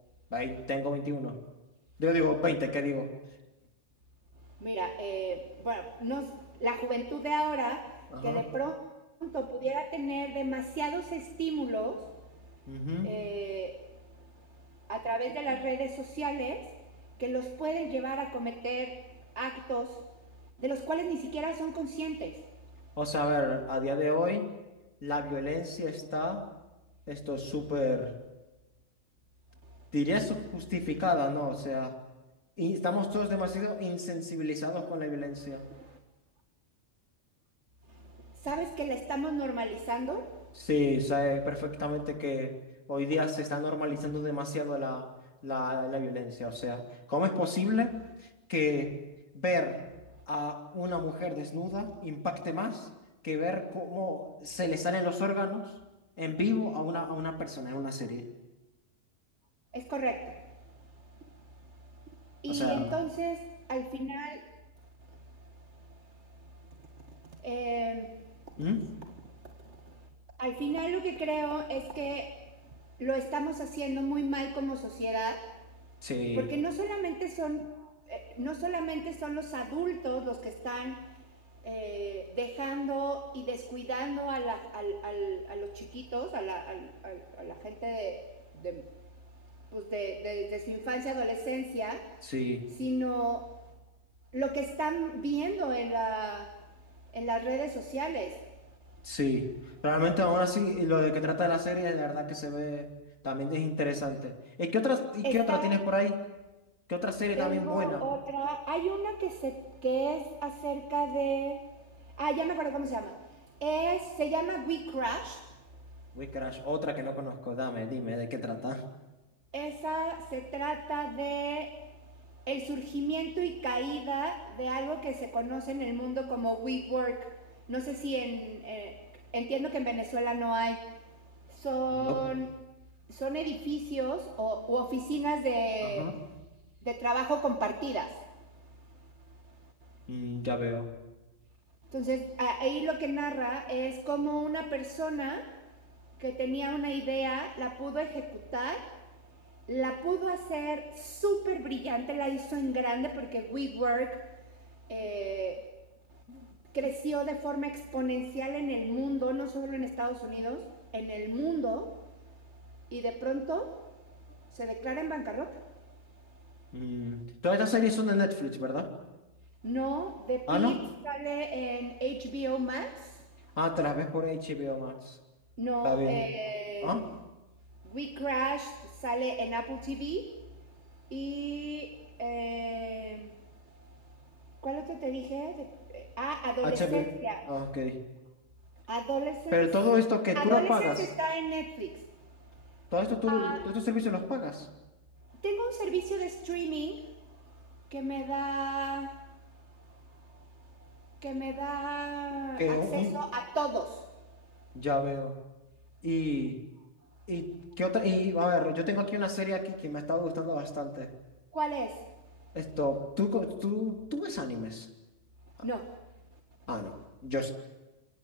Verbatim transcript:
Ahí tengo veintiuno. Digo, digo, veinte, ¿qué digo? Mira, eh, bueno, nos, la juventud de ahora, ajá, que de pronto pudiera tener demasiados estímulos, uh-huh, eh, a través de las redes sociales, que los pueden llevar a cometer actos de los cuales ni siquiera son conscientes. O sea, a ver, a día de hoy la violencia está, esto es súper, diría justificada, ¿no? O sea, y estamos todos demasiado insensibilizados con la violencia. ¿Sabes que la estamos normalizando? Sí, sé perfectamente que hoy día se está normalizando demasiado la, la, la violencia. O sea, ¿cómo es posible que ver a una mujer desnuda impacte más que ver cómo se le salen los órganos en vivo a una, a una persona en una serie? Es correcto. Y o sea, entonces, al final, eh, ¿Mm? al final lo que creo es que lo estamos haciendo muy mal como sociedad. Sí. Porque no solamente son, eh, no solamente son los adultos los que están eh, dejando y descuidando a, la, al, al, a los chiquitos, a la, a, a la gente de... de Pues de, de, de su infancia, adolescencia, sí, sino lo que están viendo en, la, en las redes sociales. Sí, realmente aún así lo de que trata de la serie, de verdad que se ve, también es interesante. ¿Y qué otra, y qué Está, otra tienes por ahí? ¿Qué otra serie también buena? Otra, hay una que, se, que es acerca de... Ah, ya me acuerdo cómo se llama. Es, se llama We Crash. We Crash, otra que no conozco, dame, dime, ¿de qué trata? Esa se trata de el surgimiento y caída de algo que se conoce en el mundo como WeWork. No sé si en... Eh, entiendo que en Venezuela no hay. Son, no. son edificios o u oficinas de, de trabajo compartidas. Mm, ya veo. Entonces, ahí lo que narra es cómo una persona que tenía una idea la pudo ejecutar, la pudo hacer súper brillante, la hizo en grande porque WeWork eh, creció de forma exponencial en el mundo, no solo en Estados Unidos, en el mundo, y de pronto se declara en bancarrota. Mm. Todas estas series son de Netflix, ¿verdad? No, The Pitt ¿Ah, no? sale en H B O Max. Ah, te las ves por H B O Max. No, eh, ¿Ah? We Crash sale en Apple T V y eh, ¿cuál otro te dije? Ah, Adolescencia. Ah, ok. Adolescencia. Pero todo esto que tú lo pagas. Está en Netflix. Todo esto tú, ah, todos estos servicios los pagas. Tengo un servicio de streaming que me da que me da acceso un... a todos. Ya veo. Y ¿Y qué otra? Y a ver, yo tengo aquí una serie aquí que me ha estado gustando bastante. ¿Cuál es? Esto, ¿tú, tú, tú ves animes? No. Ah, no, yo sé.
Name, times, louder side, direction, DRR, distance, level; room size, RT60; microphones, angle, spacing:
voice 1, 0.3-1.4 2.0-3.1 8.1-8.4 12.7-13.1 23.0-24.5 25.0-26.4 27.1-28.1 29.9-31.9 32.6-35.6 40.6-42.5 42.9-45.1 45.4-46.8 47.1-48.0 48.5-48.9 49.3-49.8 50.3-52.9 53.2-55.7 56.2-58.2 62.5-62.9 68.6-68.9 76.0-76.5 92.2-92.6 99.0-99.5 99.8-102.9 103.2-106.2 106.9-108.0 116.1-118.8 131.9-132.2 135.8-136.1 140.1-140.9 156.3-156.4 166.7-168.9 170.5-170.8 173.6-175.2 175.8-176.2 176.8-177.0 186.6-187.1 187.5-188.0 189.5-191.0 192.9-194.7 202.6-203.1 204.7-205.3 206.0-206.6 207.3-211.1 212.5-214.9 216.7-216.9 217.2-217.5, left 2 dB, 85° left, 4 dB, 3.4 m, -30 dB
voice 2, 4.6-6.3 6.6-7.8 8.2-8.8 9.2-12.0 13.0-13.7 14.9-16.6 17.2-18.9 19.4-20.0 20.6-22.4 35.5-35.9 38.4-40.3 59.7-60.2 62.4-63.4 63.7-64.4 67.4-68.1 68.6-68.7 70.4-72.3 73.0-75.4 76.3-81.0 81.6-88.2 88.5-88.8 89.7-92.0 92.8-93.4 94.3-96.5 97.1-98.4 105.2-105.8 107.4-109.6 109.8-111.6 112.2-113.1 113.6-115.4 119.5-121.7 122.5-127.3 127.7-128.9 129.3-130.8 131.5-132.5 133.1-136.1 136.9-138.1 141.9-145.4 146.2-148.8 149.7-154.1 154.9-155.6 156.7-160.6 160.9-161.8 162.9-163.7 164.5-165.5 169.6-170.8 171.0-173.2 175.6-177.1 177.8-178.7 179.0-180.2 181.1-181.9 182.2-183.3 184.6-187.4 188.9-189.7 190.4-191.9 193.3-193.6 195.4-197.0 197.9-199.1 201.2-204.0 211.5-211.9 215.6-215.8, right 2 dB, 60° right, 4 dB, 2.3 m, -33 dB
27.5 x 24.0 x 8.0 m, 1.0 s
omnidirectional pair, 1.3 m